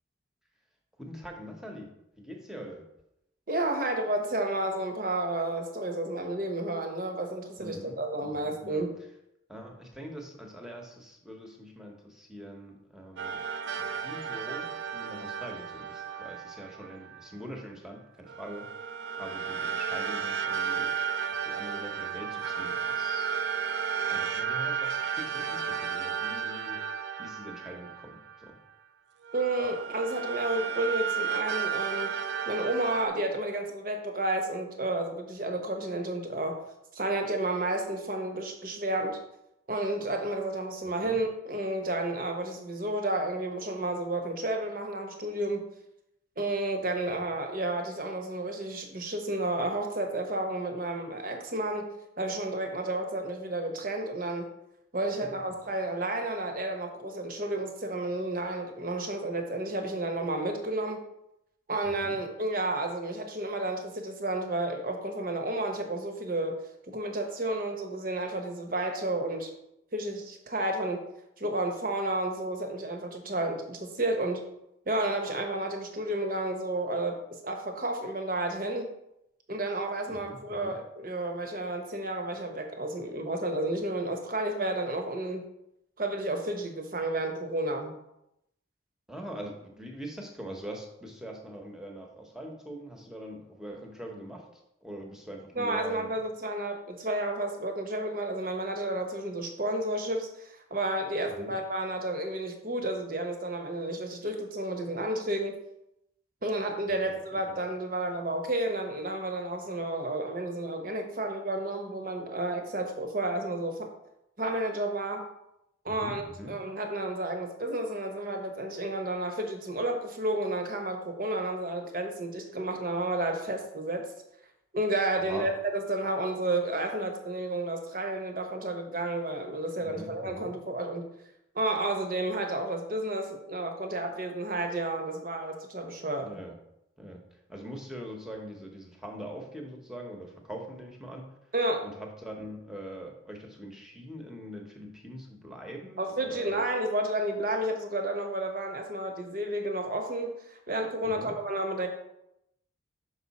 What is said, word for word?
Guten Tag, Nathalie. Wie geht's dir heute? Ja, hi, du wolltest ja mal so ein paar äh, Storys aus meinem Leben hören, ne? Was interessiert dich denn Mhm, da so am mhm, mhm. meisten? Ähm, ich denke, dass als allererstes würde es mich mal interessieren, ähm, wieso du nach Australien gezogen bist. Weil es ist ja schon ein, es ist ein wunderschönes Land, keine Frage. Aber so die Entscheidung jetzt irgendwie auf die andere Seite der Welt zu ziehen, ist einfach, ja, die hat einfach viel zu mit uns zu tun. So, wie, wie ist diese Entscheidung gekommen? So. Mm, Also es hatte mehrere Gründe. Zum einen, ähm, meine Oma, die hat immer die ganze Welt bereist und äh, also wirklich alle Kontinente und äh, Australien hat ja immer am meisten von besch- geschwärmt und hat immer gesagt, da musst du mal hin. Und dann äh, wollte ich sowieso da irgendwie schon mal so Work and Travel machen nach dem Studium. Und dann äh, ja, hatte ich auch noch so eine richtig beschissene Hochzeitserfahrung mit meinem Ex-Mann. Da habe ich schon direkt nach der Hochzeit mich wieder getrennt und dann wollte ich halt nach Mhm. Australien alleine und da hat er dann noch große Entschuldigungszeremonien, nein, noch eine Chance und letztendlich habe ich ihn dann nochmal mitgenommen. Und Mhm. dann, ja, also mich hat schon immer da interessiert das Land, weil aufgrund von meiner Oma und ich habe auch so viele Dokumentationen und so gesehen, einfach diese Weite und Vielschichtigkeit von Flora und Fauna und so, das hat mich einfach total interessiert. Und ja, dann habe ich einfach nach dem Studiengang so äh, das Aff verkauft und bin da halt hin. Und dann auch erstmal Mhm. Mhm. für, ja, war ich ja zehn Jahre war ich ja weg aus dem Ausland, also nicht nur in Australien, ich war ja dann auch unfreiwillig auf Fidschi gefangen während Corona. Ah, also wie, wie ist das gekommen? Also du hast, bist du erst nach, äh, nach Australien gezogen? Hast du da dann auch Work and Travel gemacht? Oder bist du einfach Genau, nur... also man hat Ähm, so zweieinhalb, zwei Jahre fast Work and Travel gemacht. Also mein Mann hatte da dazwischen so Sponsorships, aber die ersten mhm. beiden waren halt dann irgendwie nicht gut. Also die haben es dann am Ende nicht richtig durchgezogen mit diesen Anträgen. Und dann hatten der letzte war dann, war dann aber okay. Und dann, dann haben wir dann auch so eine, am Ende so eine Organic Farm übernommen, wo man äh, extra halt vorher erstmal so Fa- Farmmanager war. Mhm. Und Mhm. ähm, hatten dann unser eigenes Business und dann sind wir halt letztendlich irgendwann dann nach Fidschi zum Urlaub geflogen und dann kam halt Corona und haben sie alle Grenzen dicht gemacht und dann haben wir da halt festgesetzt. Und der, den Wow. letzten ist dann auch unsere Aufenthaltsgenehmigung in Australien den Bach runtergegangen, weil man das ja dann nicht Mhm. verlängern Mhm. konnte vor Ort. Und äh, außerdem halt auch das Business, äh, aufgrund der Abwesenheit, ja, und das war alles total bescheuert. Ja, ja. Also musst du sozusagen diese, diese Farm da aufgeben sozusagen oder verkaufen, nehme ich mal an. Und Ja, habt dann äh, euch dazu entschieden, in den Philippinen zu bleiben? auf Fidschi, Oder? nein, ich wollte da nie bleiben. Ich habe sogar dann noch, weil da waren erstmal die Seewege noch offen. Während Corona konnte Mhm. man auch mit der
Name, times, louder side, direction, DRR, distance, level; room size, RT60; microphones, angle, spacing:
voice 1, 1.0-2.8 7.6-8.8 9.5-13.4 14.0-21.0 21.3-23.4 24.0-26.8 27.2-28.6 41.0-41.2 62.0-62.2 80.1-80.8 89.1-96.1 101.3-101.6 107.0-107.2 107.5-107.6 115.9-116.5 125.2-125.5 129.8-130.5 136.2-136.6 137.0-141.3 141.8-146.6 151.0-151.3, equal, 5° right, 0 dB, 0.9 m, -43 dB
voice 2, 3.5-8.9 29.3-32.1 32.5-36.6 36.9-39.2 39.7-45.6 46.4-54.5 54.9-61.0 61.7-66.6 66.9-69.5 69.9-71.0 71.4-74.4 74.9-78.9 79.5-85.4 86.0-88.0 95.6-105.5 106.4-113.9 114.4-115.2 115.8-124.1 124.7-131.1 131.5-136.3 141.5-141.8 146.0-151.9, right 1 dB, 45° right, 4 dB, 0.9 m, -31 dB
sound 1, 13.2-17.4 18.3-28.7 29.2-33.1, right 7 dB, 65° right, 0.4 m, -33 dB
5.5 x 5.5 x 4.1 m, 0.82 s
head